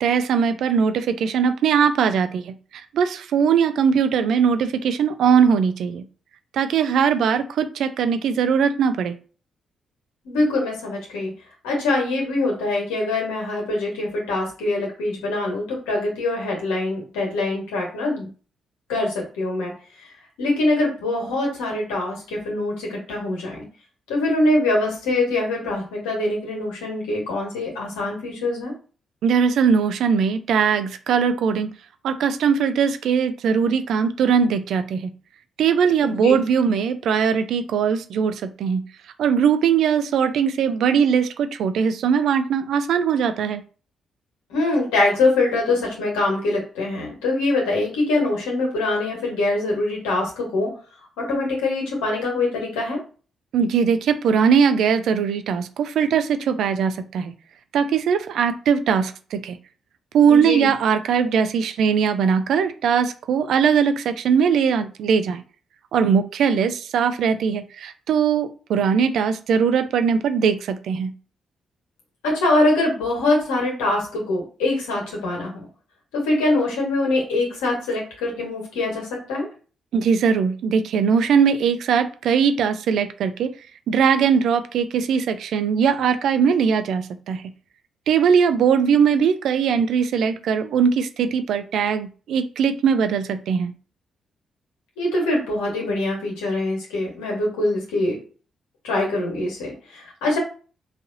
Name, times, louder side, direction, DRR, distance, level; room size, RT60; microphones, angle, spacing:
voice 1, 0.0-6.0 6.5-9.2 29.2-31.7 32.0-35.1 35.6-38.8 39.2-43.6 53.5-57.3 57.7-59.6 60.1-65.4 65.9-71.1 79.9-83.5 83.9-87.4 88.1-93.7, right 7 dB, 70° right, 10 dB, 0.4 m, -20 dB
voice 2, 10.2-11.3 11.6-18.3 18.9-20.1 20.4-23.6 24.1-28.7 36.0-36.4 44.5-50.7 51.2-53.0 60.3-60.7 72.2-75.7 76.1-79.5 95.0-98.2 98.8-100.4, left 2 dB, 85° left, -2 dB, 1.3 m, -23 dB
4.0 x 2.7 x 2.6 m, 0.38 s
hypercardioid pair, 45°, 0 cm